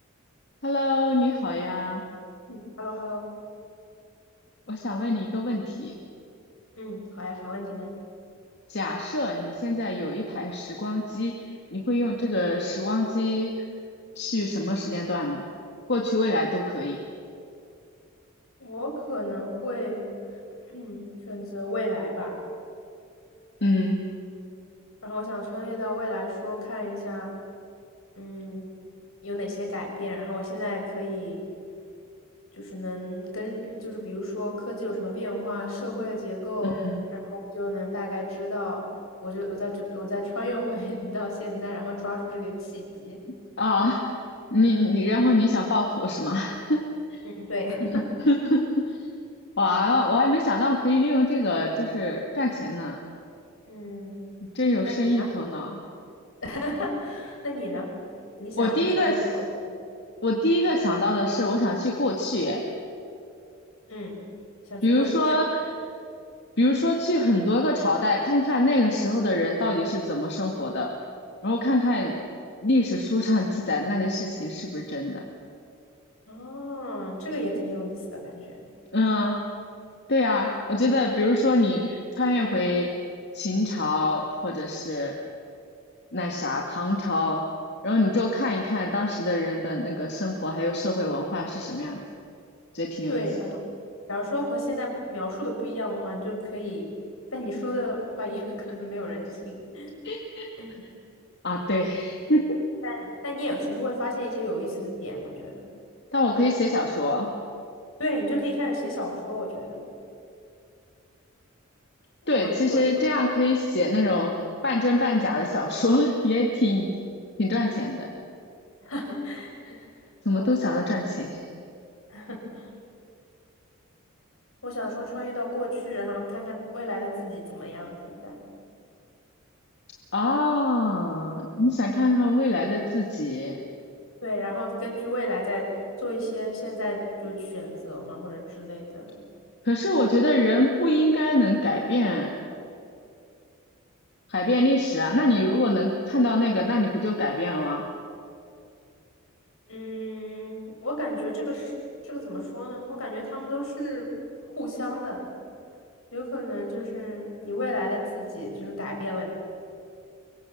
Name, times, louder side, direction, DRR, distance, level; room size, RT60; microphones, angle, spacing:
voice 1, 0.6-2.0 4.7-5.9 8.7-11.3 11.7-13.5 14.2-15.4 15.9-17.0 23.6-24.0 36.6-37.0 43.6-44.0 44.5-47.2 47.9-48.9 49.6-53.0 54.5-55.8 58.6-59.2 60.2-62.6 64.8-65.7 66.6-70.9 71.4-72.2 72.6-75.2 78.9-79.4 80.1-82.9 83.3-85.1 86.1-87.4 87.8-92.0 92.7-93.3 100.0-100.5 101.4-102.6 106.1-107.3 112.3-114.3 114.6-116.9 117.4-118.1 120.3-121.4 130.1-133.5 139.6-142.3 144.3-147.8, left 1 dB, 55° left, 0 dB, 2.2 m, -24 dB
voice 2, 2.5-3.3 6.8-7.9 18.6-20.4 20.7-22.4 25.0-27.4 28.2-28.8 29.2-31.5 32.5-36.8 37.1-38.9 39.2-43.3 47.2-48.2 53.7-54.3 54.8-55.3 56.4-58.0 58.4-59.4 63.9-64.2 64.7-65.4 76.3-78.7 93.1-93.6 94.1-96.9 97.3-100.0 100.6-100.7 102.8-105.7 108.0-109.8 112.2-113.1 118.8-119.9 120.3-121.0 122.1-122.7 124.6-128.4 134.2-139.1 149.7-151.7 152.0-154.2 154.5-155.3 156.1-159.3, left 1 dB, 75° left, 1 dB, 6.1 m, -32 dB
25.0 x 23.0 x 7.5 m, 2.4 s
head